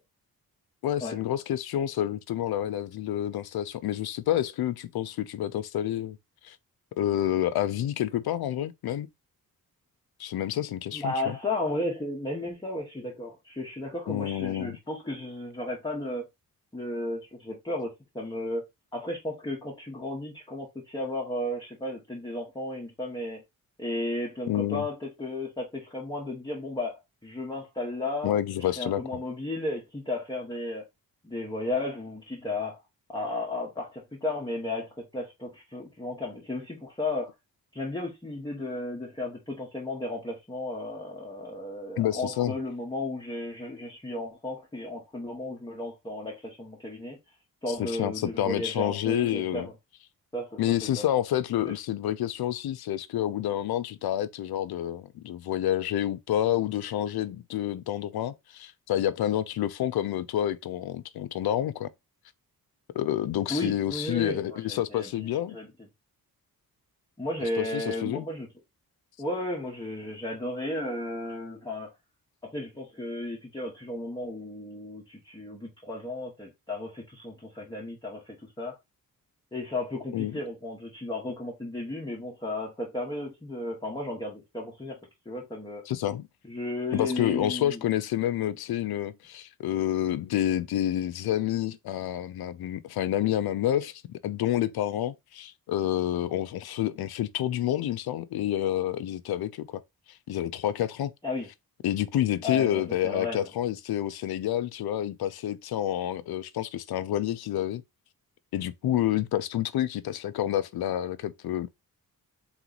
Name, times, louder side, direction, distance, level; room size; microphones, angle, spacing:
voice 1, 0.8-6.2 6.4-6.6 7.0-9.1 10.2-11.3 14.1-14.8 24.5-24.8 28.2-29.0 42.0-42.5 47.8-49.7 50.6-61.9 62.9-65.6 67.6-68.3 80.1-80.4 85.9-86.3 86.9-99.8 100.3-101.1 101.8-107.8 108.5-111.7, left 12 dB, 85° left, 0.6 m, -29 dB
voice 2, 10.9-16.3 16.7-18.6 18.9-23.4 23.8-30.8 31.2-32.8 33.1-37.3 37.7-47.2 47.6-49.7 50.3-50.6 51.0-51.1 51.6-51.7 63.5-65.7 67.2-68.5 69.2-71.9 72.4-78.7 79.5-85.0 85.2-85.8 86.5-87.8 101.2-101.5 102.4-103.5, left 2 dB, 10° left, 0.9 m, -34 dB
4.0 x 3.0 x 3.8 m
wide cardioid pair, 170°, 36 cm